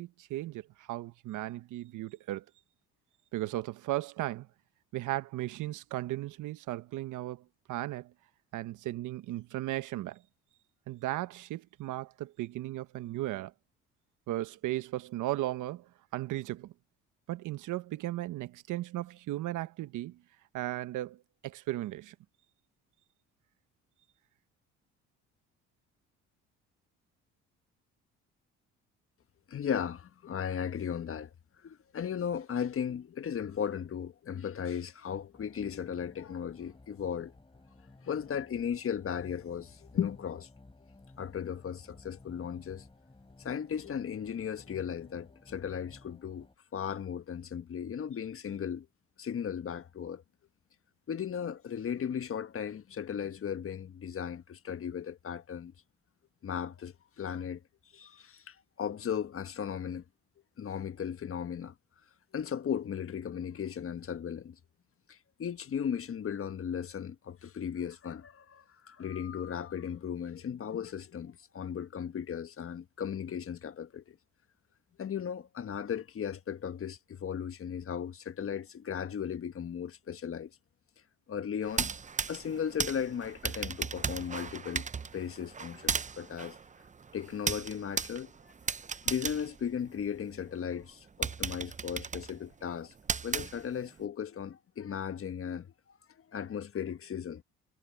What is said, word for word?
changed how humanity viewed Earth. Because of the first time, we had machines continuously circling our planet and sending information back. And that shift marked the beginning of a new era where space was no longer unreachable, but instead of became an extension of human activity and uh, experimentation. Yeah, I agree on that. And you know, I think it is important to empathize how quickly satellite technology evolved once that initial barrier was, you know, crossed. After the first successful launches, scientists and engineers realized that satellites could do far more than simply, you know, being single signals back to Earth. Within a relatively short time, satellites were being designed to study weather patterns, map the planet, observe astronomical phenomena, and support military communication and surveillance. Each new mission built on the lesson of the previous one, leading to rapid improvements in power systems, onboard computers, and communications capabilities. And you know, another key aspect of this evolution is how satellites gradually become more specialized. Early on, a single satellite might attempt to perform multiple basis functions, but as technology matured, designers began creating satellites optimized for specific tasks, whether satellites focused on imaging and atmospheric season.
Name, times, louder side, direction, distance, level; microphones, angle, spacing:
voice 1, 0.0-2.4 3.3-4.5 4.9-8.1 8.5-10.2 10.9-13.5 14.3-16.7 17.3-20.2 20.5-22.1, right 16 dB, 70° right, 1.2 m, -36 dB
voice 2, 29.5-31.3 31.6-37.3 38.0-40.5 41.2-42.8 43.4-46.5 46.7-48.9 49.2-50.2 51.1-55.7 56.4-57.6 57.9-60.0 60.6-61.7 62.3-64.5 65.1-74.1 75.0-80.5 81.3-81.9 82.3-84.9 85.1-86.6 87.1-88.3 89.0-92.9 93.2-95.7 96.3-97.4, left 8 dB, 45° left, 1.4 m, -36 dB
Digi Death, 35.3-46.6, left 2 dB, 15° left, 6.1 m, -56 dB
sound 1, 81.6-90.4 90.8-90.9 91.2-94.0, right 5 dB, 25° right, 0.7 m, -36 dB
supercardioid pair, 70°, 31 cm